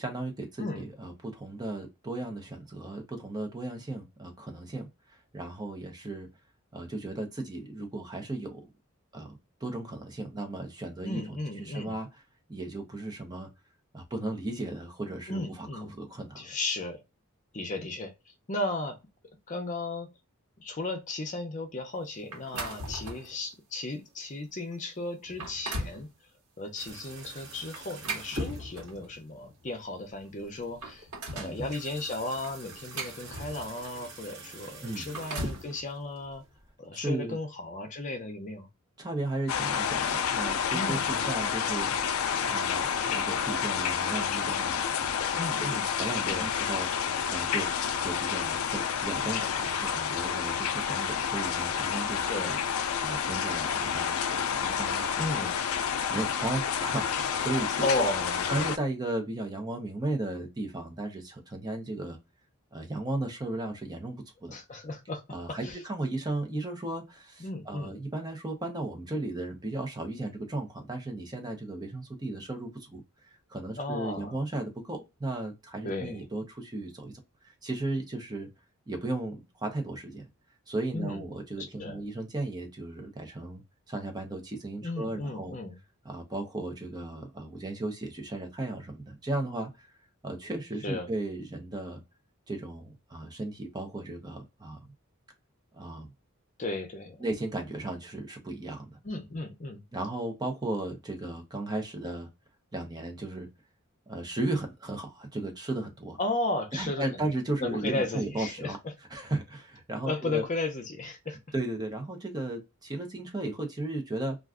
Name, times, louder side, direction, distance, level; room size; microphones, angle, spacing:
voice 1, 0.0-6.3 6.7-8.7 9.1-12.2 12.5-13.5 13.9-16.5 31.3-31.6 34.8-35.1 36.9-37.4 39.0-41.9 42.4-45.7 46.0-46.9 47.3-47.7 48.0-52.6 53.0-55.3 55.8-57.9 58.5-62.2 62.7-64.5 65.3-77.1 77.4-78.5 78.9-80.2 80.7-83.6 83.9-85.5 86.0-89.9 90.2-92.0 92.5-94.9 95.7-96.1 97.2-99.0 99.9-102.3 102.7-103.5 104.1-106.2 106.7-108.8 109.1-110.4 111.3-114.4, right 2 dB, 20° right, 0.6 m, -35 dB
voice 2, 11.0-11.9 15.3-15.9 16.4-17.0 17.5-18.1 18.5-19.0 19.5-20.1 20.6-26.1 26.6-31.1 31.3-36.4 36.8-38.7 40.7-41.3 45.3-45.9 46.3-46.5 52.3-52.5 55.2-55.6 57.8-58.7 64.5-65.2 65.5-65.8 67.4-68.0 73.8-74.4 75.8-76.2 80.9-81.2 81.8-82.0 84.8-85.8 90.8-91.1 96.6-97.2 99.0-99.8 106.2-107.0 107.6-108.7 110.1-111.4, left 2 dB, 35° left, 0.6 m, -34 dB
sound 1, 22.3-23.4 23.9-24.1 24.7-24.8 25.2-26.0 27.7-29.1 30.1-30.2 30.5-31.6 32.4-33.9 34.9-35.7, right 2 dB, 85° right, 1.1 m, -38 dB
sound 2, 26.8-36.8, equal, 50° right, 1.0 m, -44 dB
sound 3, 39.5-58.8, left 7 dB, 80° left, 0.4 m, -29 dB
2.4 x 2.3 x 3.5 m
head